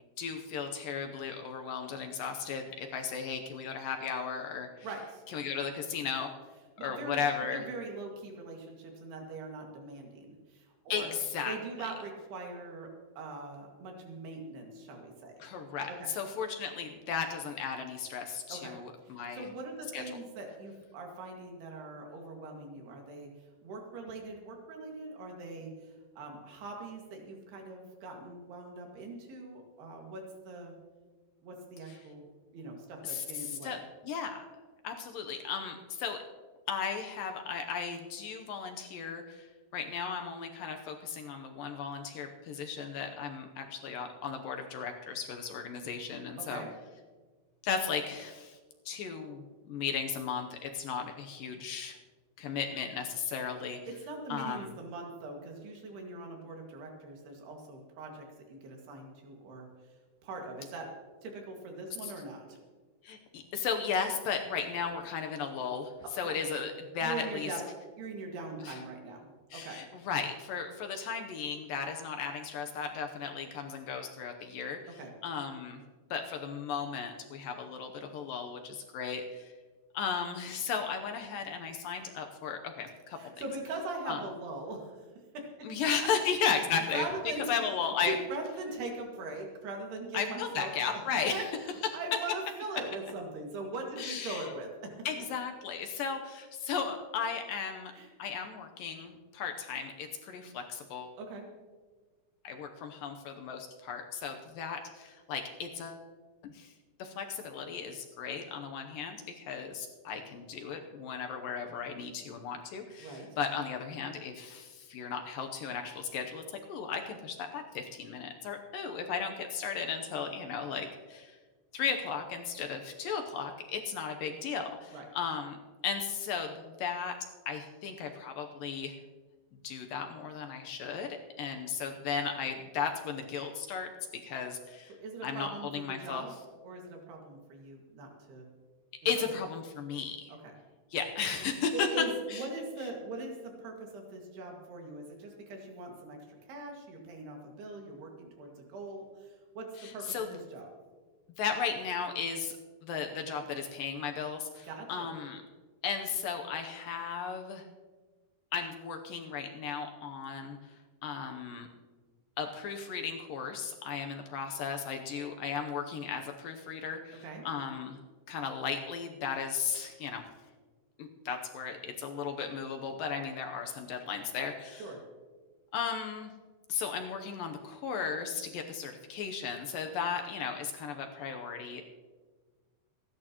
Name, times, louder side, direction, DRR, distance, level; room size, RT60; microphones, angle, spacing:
voice 1, 0.2-4.9 5.3-6.3 6.8-7.6 10.9-11.9 15.4-19.5 19.9-20.0 33.0-34.4 34.8-36.2 36.7-39.5 39.7-46.6 47.6-48.6 48.9-52.0 52.4-53.8 54.3-54.7 62.0-62.1 63.0-67.5 68.6-68.8 69.5-75.8 76.1-79.5 79.9-83.2 84.1-84.2 85.6-87.1 87.5-88.2 90.1-91.5 94.0-94.5 95.1-97.9 98.2-101.1 102.4-106.0 106.4-106.7 107.0-121.4 121.7-125.6 125.8-127.2 127.5-129.0 129.6-131.1 131.4-133.9 134.2-134.9 135.2-136.2 139.1-140.3 140.9-142.0 142.3-142.4 149.8-150.3 151.4-152.5 152.8-155.4 155.8-157.6 158.5-160.6 161.0-161.7 162.4-168.0 168.3-170.2 171.0-174.9 175.7-176.3 176.7-181.8, left 6 dB, 75° left, 4 dB, 2.3 m, -35 dB
voice 2, 4.8-5.2 6.8-7.2 7.5-11.1 11.5-12.9 13.2-15.4 16.0-16.1 18.5-18.7 19.1-23.3 23.6-25.7 26.2-30.7 31.4-32.2 32.5-33.8 46.4-46.7 53.9-59.7 60.2-60.9 61.2-62.6 66.2-66.4 67.0-67.7 68.0-69.8 75.0-75.1 83.1-85.1 85.3-85.7 86.9-87.4 87.8-91.0 91.3-94.9 95.2-95.3 97.9-98.1 101.2-101.5 113.0-113.3 124.9-125.1 134.9-136.3 136.6-138.5 139.0-139.2 140.3-140.4 141.7-150.7 154.6-155.1 167.1-167.4 174.8-175.0, right 2 dB, 85° right, 1 dB, 4.1 m, -41 dB
27.0 x 11.0 x 3.0 m, 1.4 s
omnidirectional pair, 4.6 m